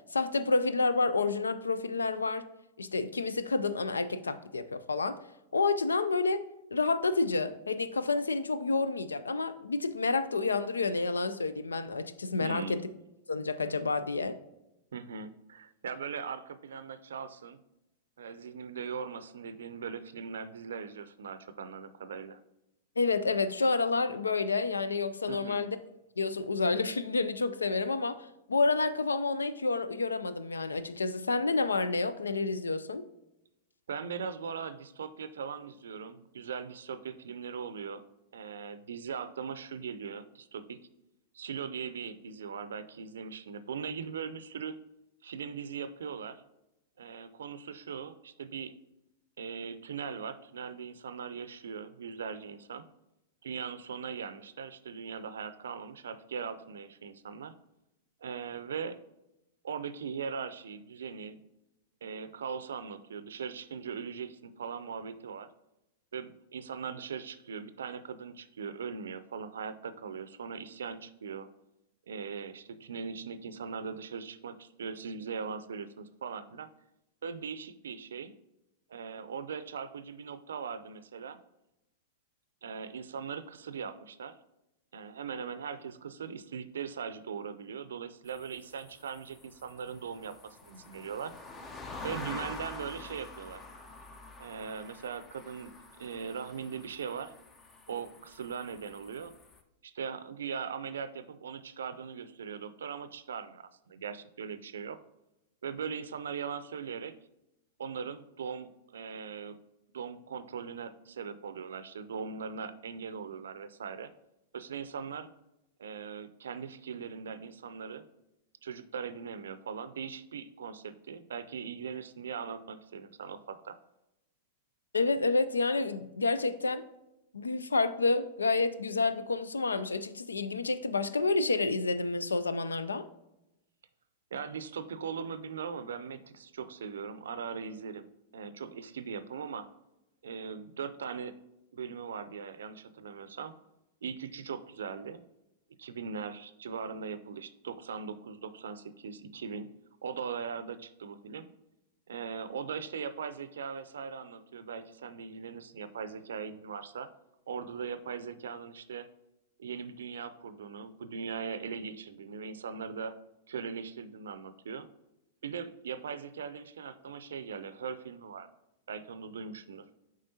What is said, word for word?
Sahte profiller var, orijinal profiller var. İşte kimisi kadın ama erkek taklidi yapıyor falan. O açıdan böyle rahatlatıcı. Hani kafanı seni çok yormayacak ama bir tık merak da uyandırıyor, ne yalan söyleyeyim. Ben de açıkçası merak Hmm. ettim ne sanacak acaba diye. Hı hı. Ya böyle arka planda çalsın, e, zihnimi de yormasın dediğin böyle filmler, diziler izliyorsun daha çok anladığım kadarıyla. Evet, evet, şu aralar böyle yani, yoksa Hı hı. normalde biliyorsun uzaylı filmlerini çok severim ama bu aralar kafamı ona hiç yor- yoramadım yani açıkçası. Sende ne var ne yok, neler izliyorsun? Ben biraz bu arada distopya falan izliyorum. Güzel distopya filmleri oluyor. Ee, dizi aklıma şu geliyor, distopik. Silo diye bir dizi var, belki izlemişsindir. Bununla ilgili böyle bir sürü film dizi yapıyorlar. Ee, konusu şu, işte bir e, tünel var. Tünelde insanlar yaşıyor, yüzlerce insan. Dünyanın sonuna gelmişler. İşte dünyada hayat kalmamış, artık yer altında yaşıyor insanlar. Ee, ve oradaki hiyerarşiyi, düzeni, e, kaosu anlatıyor. Dışarı çıkınca öleceksin falan muhabbeti var. Ve insanlar dışarı çıkıyor. Bir tane kadın çıkıyor, ölmüyor falan, hayatta kalıyor. Sonra isyan çıkıyor. E, işte tünelin içindeki insanlar da dışarı çıkmak istiyor. Siz bize yalan söylüyorsunuz falan filan. Böyle değişik bir şey. E, orada çarpıcı bir nokta vardı mesela. E, insanları kısır yapmışlar. Yani hemen hemen herkes kısır, istedikleri sadece doğurabiliyor. Dolayısıyla böyle isyan çıkarmayacak insanların doğum yapmasını izin veriyorlar. Ve dümenden böyle şey yapıyorlar. Ee, mesela kadın e, rahminde bir şey var. O kısırlığa neden oluyor. İşte güya ameliyat yapıp onu çıkardığını gösteriyor doktor ama çıkarmıyor aslında. Gerçekte öyle bir şey yok. Ve böyle insanlar yalan söyleyerek onların doğum e, doğum kontrolüne sebep oluyorlar. İşte doğumlarına engel oluyorlar vesaire. Dolayısıyla insanlar e, kendi fikirlerinden insanları çocuklar edinemiyor falan. Değişik bir konsepti. Belki ilgilenirsin diye anlatmak istedim sana ufaktan. Evet, evet, yani gerçekten bir farklı, gayet güzel bir konusu varmış. Açıkçası ilgimi çekti. Başka böyle şeyler izledin mi son zamanlarda? Ya distopik olur mu bilmiyorum ama ben Matrix'i çok seviyorum. Ara ara izlerim. Ee, çok eski bir yapım ama e, dört tane bölümü var diye yanlış hatırlamıyorsam. İlk üçü çok güzeldi. iki binler civarında yapıldı işte doksan dokuz, doksan sekiz, iki bin. O da ayarda çıktı bu film. Ee, o da işte yapay zeka vesaire anlatıyor. Belki sen de ilgilenirsin yapay zekaya ilgin varsa. Orada da yapay zekanın işte yeni bir dünya kurduğunu, bu dünyaya ele geçirdiğini ve insanları da köleleştirdiğini anlatıyor. Bir de yapay zeka demişken aklıma şey geldi. Her filmi var. Belki onu da duymuşsundur.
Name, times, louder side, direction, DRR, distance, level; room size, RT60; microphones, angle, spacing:
voice 1, 0.1-2.4 2.8-5.2 5.5-6.4 6.7-12.8 13.3-14.4 23.0-25.8 26.2-33.0 124.9-126.8 127.3-133.1, left 3 dB, 90° left, 13 dB, 0.4 m, -29 dB
voice 2, 12.4-12.8 14.9-17.6 18.2-22.4 25.3-25.6 33.9-38.0 38.3-40.8 41.3-44.8 45.2-46.4 47.0-48.7 49.4-52.8 53.4-57.5 58.2-59.0 59.6-61.4 62.0-65.5 66.1-71.5 72.1-76.7 77.2-78.3 78.9-81.4 82.6-84.4 84.9-91.3 92.0-93.6 94.4-95.7 96.0-97.3 97.9-99.3 99.8-105.0 105.6-107.2 107.8-109.6 109.9-114.1 114.5-115.3 115.8-118.0 118.6-123.8 134.3-138.1 138.3-139.7 140.2-141.3 141.7-143.5 144.0-145.2 145.8-149.7 150.0-151.5 152.1-157.1 157.5-159.1 159.6-163.2 163.5-164.9 165.4-168.5 168.9-169.8, right 6 dB, 75° right, 13 dB, 0.5 m, -40 dB
sound 1, 88.3-99.6, left 2 dB, 25° left, 0.8 m, -47 dB
7.6 x 4.9 x 2.8 m, 0.91 s
hypercardioid pair, 105°, 0 cm